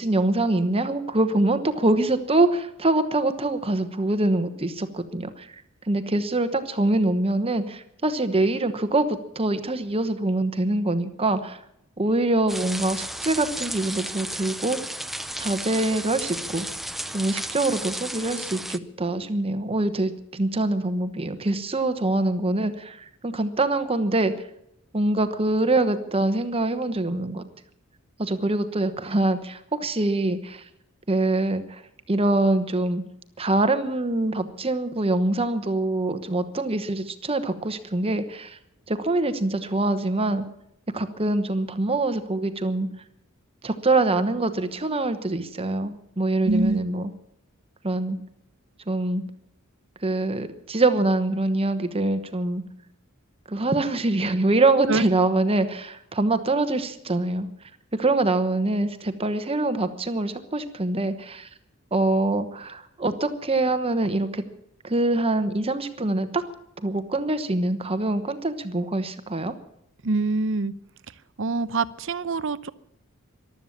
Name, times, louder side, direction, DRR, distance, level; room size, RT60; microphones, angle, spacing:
voice 1, 0.0-5.6 5.9-11.6 12.0-14.8 15.4-16.7 17.1-24.3 24.9-27.4 28.2-30.6 31.1-31.8 32.1-33.0 33.4-38.6 38.9-40.4 40.9-42.9 43.6-47.1 47.8-48.2 48.9-49.2 50.0-52.6 53.5-57.5 57.9-61.5 61.9-64.4 64.8-66.4 66.8-69.5, right 2 dB, 25° right, 9 dB, 1.1 m, -24 dB
sound 1, 12.5-18.8, right 1 dB, ahead, 0.5 m, -33 dB
voice 2, 46.4-46.8 54.9-55.0 70.0-70.7 71.4-72.7, right 3 dB, 60° right, 15 dB, 0.7 m, -24 dB
15.0 x 12.5 x 7.2 m, 0.77 s
head